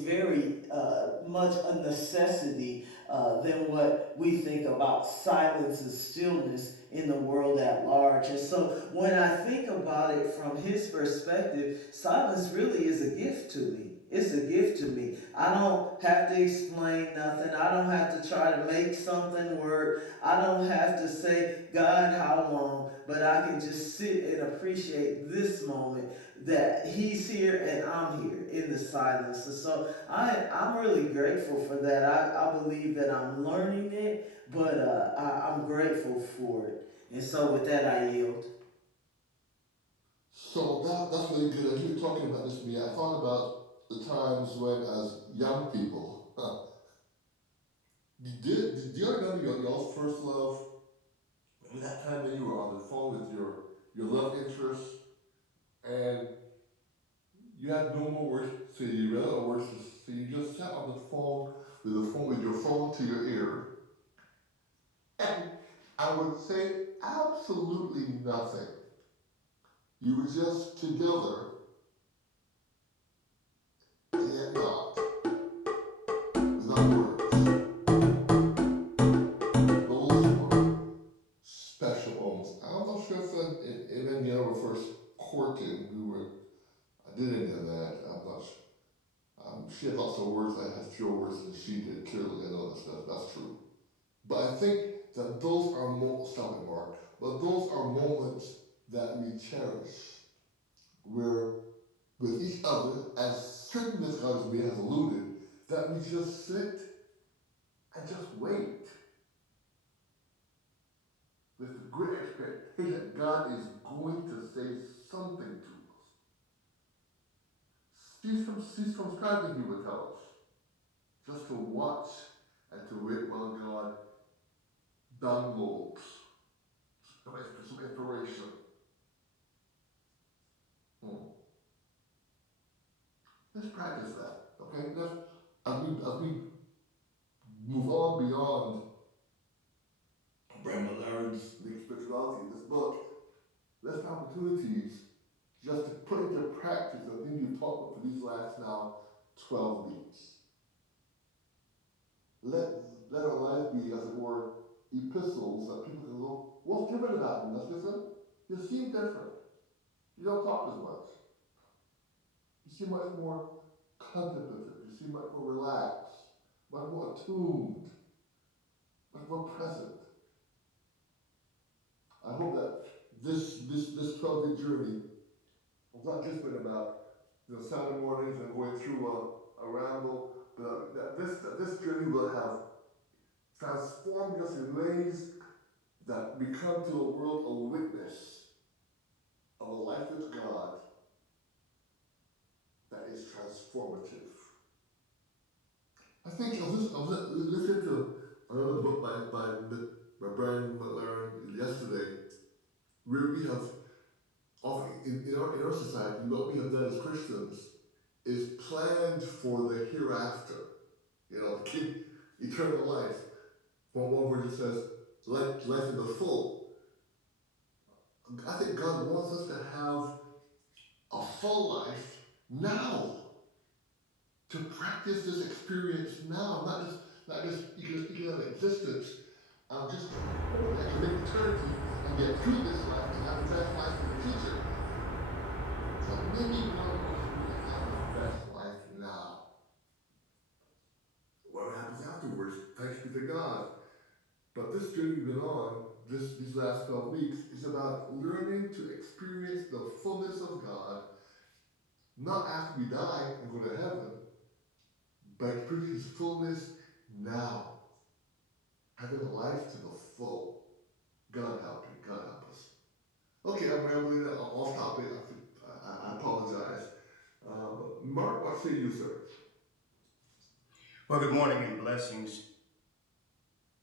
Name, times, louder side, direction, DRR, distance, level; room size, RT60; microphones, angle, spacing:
voice 1, 0.0-34.1 34.5-36.7 37.1-38.4, equal, 25° right, -7 dB, 1.3 m, -29 dB
voice 2, 40.3-43.5 43.9-46.6 48.2-50.6 51.6-53.6 53.9-54.9 55.8-56.3 57.3-63.6 65.2-68.8 70.0-71.5 74.1-75.0 76.6-77.5 79.7-80.6 81.4-84.9 85.2-86.2 87.0-88.5 89.4-93.5 94.2-94.9 95.1-98.5 98.9-100.2 101.0-101.5 102.2-105.3 105.7-106.7 107.9-108.9 111.6-115.8 117.9-120.3 121.2-122.3 122.7-123.9 125.2-126.3 127.0-128.5 131.0-131.2 133.5-134.3 134.6-135.1 135.6-136.4 137.4-138.8 140.5-143.0 143.8-145.0 145.6-148.9 149.4-150.3 152.4-154.5 154.9-156.4 156.6-158.0 158.5-159.3 160.2-161.0 162.6-163.4 164.0-166.2 166.7-167.8 169.1-169.9 172.2-172.7 173.1-175.0 175.9-176.9 177.5-179.2 179.6-182.6 183.6-185.5 186.1-188.4 189.6-190.7 192.9-194.5 196.2-199.8 200.2-202.1 203.1-203.7 204.6-207.7 208.2-210.6 211.3-213.2 213.9-214.8 215.2-216.5 218.2-220.1 221.1-222.2 222.5-223.2 224.5-230.2 230.5-234.8 236.1-239.4 241.4-243.6 244.5-251.4 252.2-254.2 255.4-257.7 259.0-260.5 261.3-262.7 263.4-269.3, equal, 80° right, -4 dB, 0.8 m, -35 dB
sound 1, 74.1-80.8, equal, 5° left, 0.4 m, -26 dB
sound 2, 230.1-238.3, right 1 dB, 55° right, 1.5 m, -36 dB
voice 3, 270.8-272.4, left 2 dB, 85° left, 2 dB, 0.8 m, -31 dB
4.2 x 3.9 x 2.9 m, 0.80 s
head